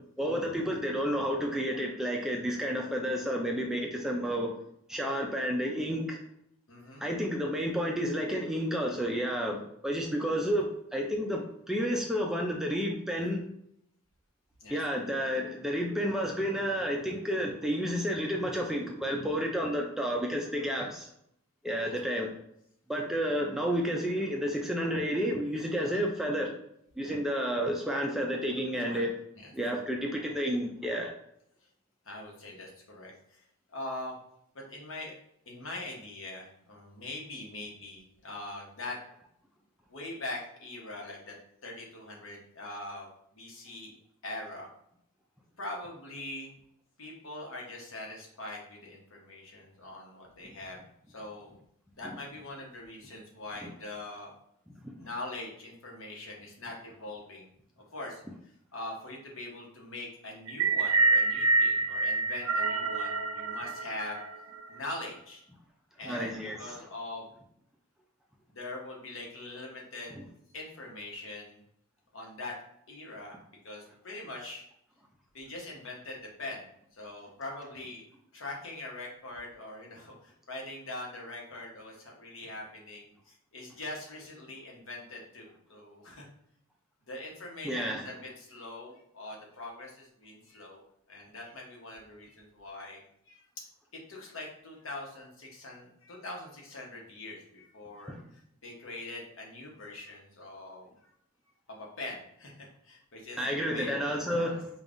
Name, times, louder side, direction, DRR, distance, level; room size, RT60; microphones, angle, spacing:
voice 1, 0.2-4.5 4.9-6.2 7.0-13.4 14.7-21.1 21.6-22.3 22.9-26.5 27.0-29.1 29.5-31.1 66.0-66.6 87.6-88.0 103.4-104.7, equal, ahead, 0 dB, 0.3 m, -31 dB
voice 2, 6.7-7.0 14.6-14.8 20.6-20.9 21.8-22.2 25.8-26.0 28.8-29.1 29.3-29.5 32.0-33.4 33.7-34.2 34.5-35.1 35.5-39.0 39.9-43.9 44.2-44.7 45.6-46.5 47.0-50.8 51.1-51.6 51.9-54.3 55.0-57.5 57.9-64.2 64.7-65.4 66.0-67.3 68.5-70.2 70.5-71.6 72.1-72.5 72.9-74.7 75.3-78.0 78.3-86.3 87.1-90.8 91.1-93.4 93.9-101.1 101.7-104.1 104.4-104.6, left 2 dB, 70° left, -1 dB, 1.0 m, -43 dB
sound 1, 60.5-64.8, right 3 dB, 70° right, 0.4 m, -27 dB
5.1 x 2.3 x 2.5 m, 0.72 s
head